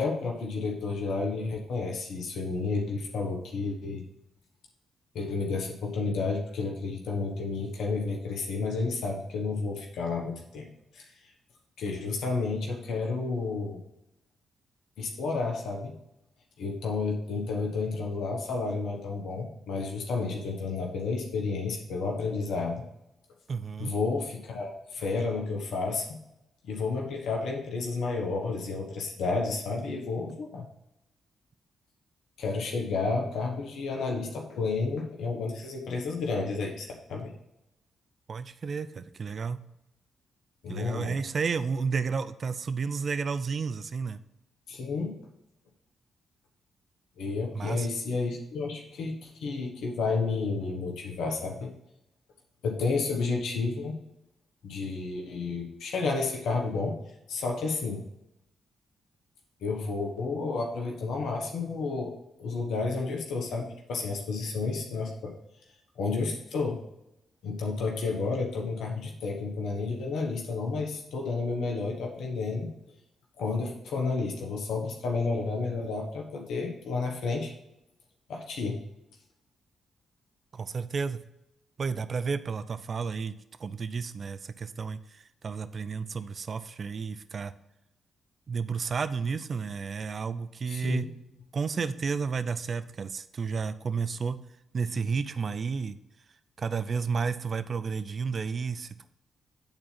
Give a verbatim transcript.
O próprio diretor de lá, ele reconhece isso em mim, ele falou que ele me deu essa oportunidade porque ele acredita muito em mim e quer me ver crescer, mas ele sabe que eu não vou ficar lá muito tempo. Porque justamente eu quero explorar, sabe? Então eu, então eu tô entrando lá, o salário não é tão bom, mas justamente eu tô entrando lá pela experiência, pelo aprendizado. Uhum. Vou ficar fera no que eu faço e vou me aplicar para empresas maiores em outras cidades, sabe? E vou voar. Quero chegar ao cargo de analista pleno em alguma dessas empresas grandes aí, sabe? Pode crer, cara, que legal. Que legal. É isso aí, um degrau, tá subindo os degrauzinhos, assim, né? Sim. E, eu- e é Massa. isso, e é isso que eu acho que, que, que vai me, me motivar, sabe? Eu tenho esse objetivo de chegar nesse cargo bom, só que assim, eu vou aproveitando ao máximo os lugares onde eu estou, sabe? Tipo assim, as posições nas onde eu estou. Então, tô aqui agora, eu tô com cargo de técnico, não é nem de analista, não, mas tô dando o meu melhor e tô aprendendo. Quando eu for analista, eu vou só buscar melhorar, melhorar para poder lá na frente partir. Com certeza. Pô, e dá pra ver pela tua fala aí, como tu disse, né? Essa questão aí, tava aprendendo sobre software aí e ficar debruçado nisso, né? É algo que Sim, com certeza vai dar certo, cara. Se tu já começou nesse ritmo aí, cada vez mais tu vai progredindo aí, se tu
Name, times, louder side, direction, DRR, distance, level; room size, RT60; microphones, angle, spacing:
voice 1, 0.0-4.0 5.1-10.7 10.9-11.3 11.8-13.8 15.0-15.9 16.6-22.8 23.8-26.2 26.6-30.6 32.4-37.3 40.6-41.2 44.7-45.1 47.2-51.7 52.6-54.0 54.6-57.0 57.3-58.0 59.6-62.1 62.4-65.3 66.0-66.8 67.4-72.7 73.4-77.5 78.3-78.8 90.7-91.1, left 4 dB, 70° left, 0 dB, 1.3 m, -31 dB
voice 2, 23.5-23.9 38.3-39.6 40.7-44.2 47.5-47.9 80.5-81.2 81.8-83.3 83.6-87.5 88.5-91.1 91.5-94.4 94.7-96.0 96.6-99.1, right 5 dB, 50° right, 12 dB, 0.5 m, -32 dB
8.8 x 4.3 x 5.8 m, 0.86 s
hypercardioid pair, 40°, 0 cm